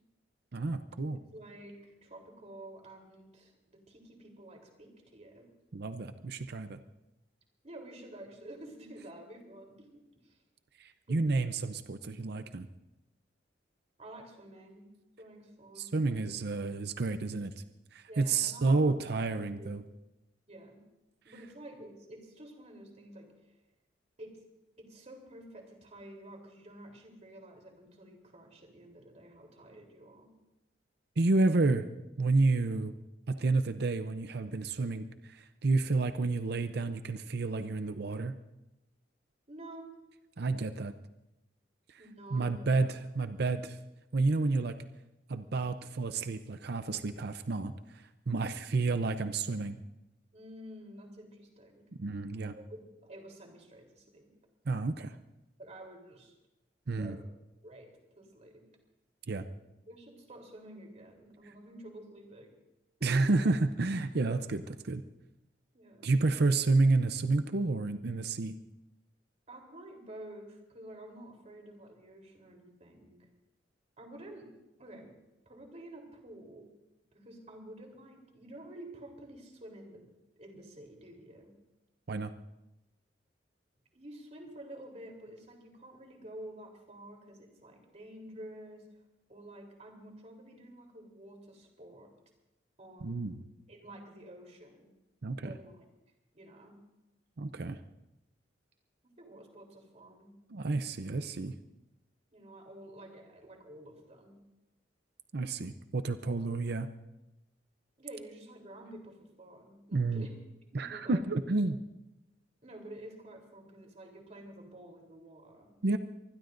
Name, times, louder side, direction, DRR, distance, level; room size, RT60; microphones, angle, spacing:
voice 1, 0.5-1.2 5.7-6.8 10.8-12.7 15.8-17.5 17.9-19.8 31.2-31.9 32.2-32.9 33.3-38.4 40.4-40.9 41.9-42.0 42.3-43.8 44.1-44.8 45.3-47.7 48.3-49.8 52.0-52.5 54.7-55.1 56.9-57.2 59.3-59.4 63.0-65.0 66.0-68.5 82.1-82.3 93.0-93.4 95.2-95.5 97.4-97.8 100.5-101.5 105.3-106.9 109.9-110.3 110.7-111.8 115.8-116.0, right 3 dB, 60° right, 10 dB, 0.6 m, -30 dB
voice 2, 1.1-5.5 7.6-9.9 10.2-10.4 11.1-11.5 14.0-14.9 15.2-15.9 18.1-19.0 19.6-19.7 20.5-20.8 21.2-23.3 24.2-24.3 24.8-30.3 39.5-39.9 42.0-42.9 43.6-43.7 50.3-51.9 52.5-54.3 55.6-56.3 56.9-57.3 57.6-57.9 58.2-58.6 59.9-62.5 63.0-63.3 65.7-66.1 69.5-73.3 74.0-74.5 74.8-75.1 75.5-76.7 77.1-80.1 80.4-81.5 83.9-88.9 89.3-92.1 92.8-93.4 93.7-94.9 95.4-95.9 96.3-96.8 99.2-100.3 102.3-104.4 108.0-110.3 110.7-111.2 112.6-115.8, right 1 dB, 40° right, 2 dB, 3.5 m, -50 dB
25.5 x 20.0 x 2.6 m, 0.96 s
head